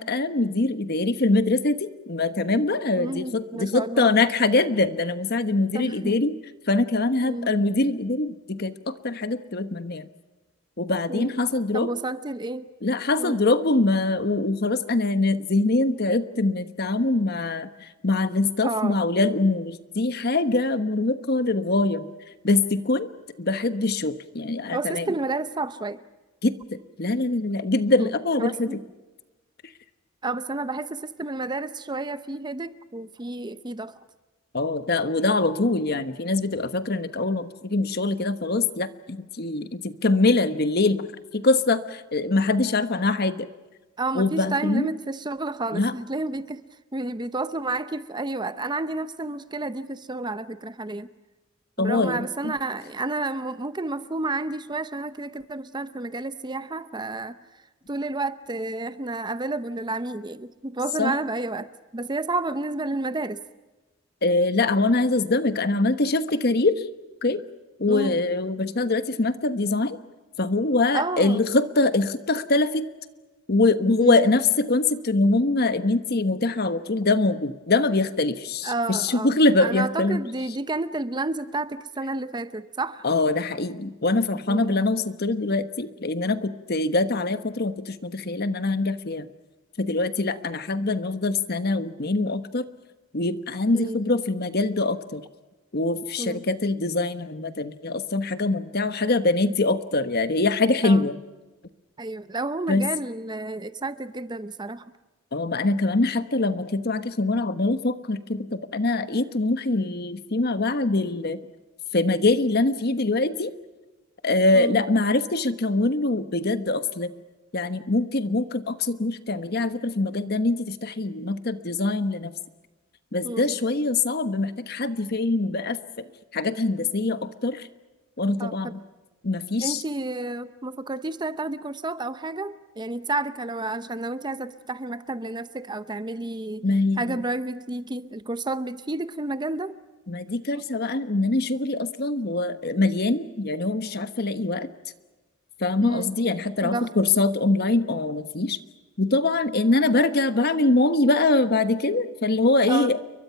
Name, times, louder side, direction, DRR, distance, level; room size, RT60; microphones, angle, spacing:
voice 1, 0.0-6.4 6.7-10.1 10.8-11.9 12.8-22.1 22.4-23.1 23.4-25.1 26.4-26.5 27.0-28.8 34.5-41.0 41.3-43.5 44.1-44.9 45.7-45.9 51.8-52.5 61.0-61.1 64.2-66.8 67.2-67.4 67.8-70.0 70.4-72.9 73.5-80.2 83.0-89.3 89.8-92.6 93.1-95.2 95.7-101.2 102.7-102.9 105.3-111.4 111.9-113.5 114.2-117.1 117.5-122.3 123.1-125.8 126.3-127.7 128.2-128.8 129.2-129.8 136.6-137.2 140.1-144.7 145.6-148.6 149.0-153.0, left 2 dB, 50° left, 11 dB, 1.2 m, -23 dB
voice 2, 3.0-4.1 5.7-6.1 7.2-7.5 11.1-11.4 11.7-12.7 13.2-13.4 18.6-19.0 24.7-26.0 28.0-28.1 28.4-28.8 30.2-33.9 44.0-46.6 46.9-51.1 51.8-57.4 57.9-63.5 67.9-68.2 70.9-71.4 74.0-74.3 78.6-79.3 79.6-83.1 84.5-84.8 93.7-94.0 96.2-96.4 100.8-101.1 102.0-104.8 114.5-114.8 123.2-123.6 128.4-128.7 129.6-136.7 137.0-139.7 145.8-146.1 146.6-146.9 152.7-152.9, right 2 dB, 20° right, 13 dB, 0.7 m, -30 dB
30.0 x 23.0 x 5.8 m, 1.2 s
head